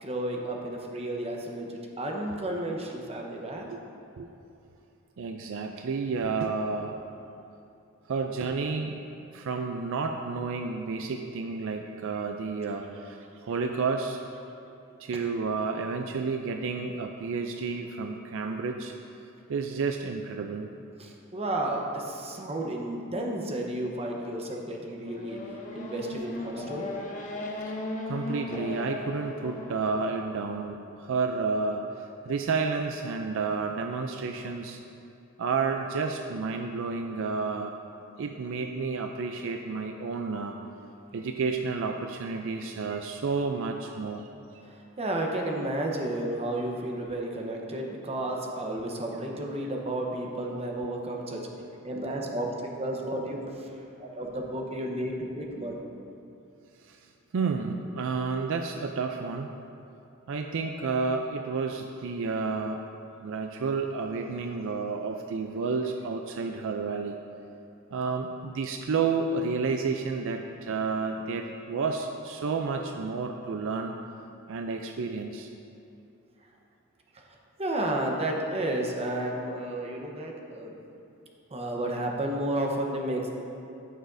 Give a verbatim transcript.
growing up in a really isolated, unconventional family, right? Exactly. Uh, her journey from not knowing basic thing like uh, the uh, Holocaust to uh, eventually getting a PhD from Cambridge is just incredible. Wow, this sound intense. Do you find yourself getting really invested in her story? Completely, I couldn't put uh, it down. Her uh, resilience and uh, demonstrations are just mind blowing. Uh, it made me appreciate my own uh, educational opportunities uh, so much more. Yeah, I can imagine how you feel very connected because I always humbling to read about people who have overcome such immense obstacles. What do you think of the book you need to pick one? Hmm, uh, that's a tough one. I think uh, it was the uh, gradual awakening uh, of the worlds outside her valley. Um, the slow realization that uh, there was so much more to learn and experience. Yeah, that is, and uh, you know that uh, uh, what happened more often they makes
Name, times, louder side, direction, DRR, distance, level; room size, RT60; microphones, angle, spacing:
voice 1, 0.0-3.7 15.1-15.2 21.0-25.4 25.7-26.9 44.6-51.4 51.8-53.7 54.0-55.8 77.2-77.3 77.6-80.8 81.5-83.3, right 1 dB, 30° right, 0 dB, 0.9 m, -32 dB
voice 2, 5.2-7.0 8.1-9.0 9.3-14.2 15.0-18.9 19.5-20.7 27.7-27.8 28.1-34.8 35.4-37.8 38.2-40.7 41.1-44.3 56.8-57.0 57.3-59.5 60.3-62.8 63.2-67.2 67.9-74.0 74.5-75.5, right 4 dB, 65° right, 4 dB, 0.4 m, -31 dB
Race car auto racing / Accelerating revving vroom, 25.0-30.2, left 2 dB, 40° left, 0.9 m, -37 dB
14.0 x 6.3 x 2.6 m, 2.6 s
head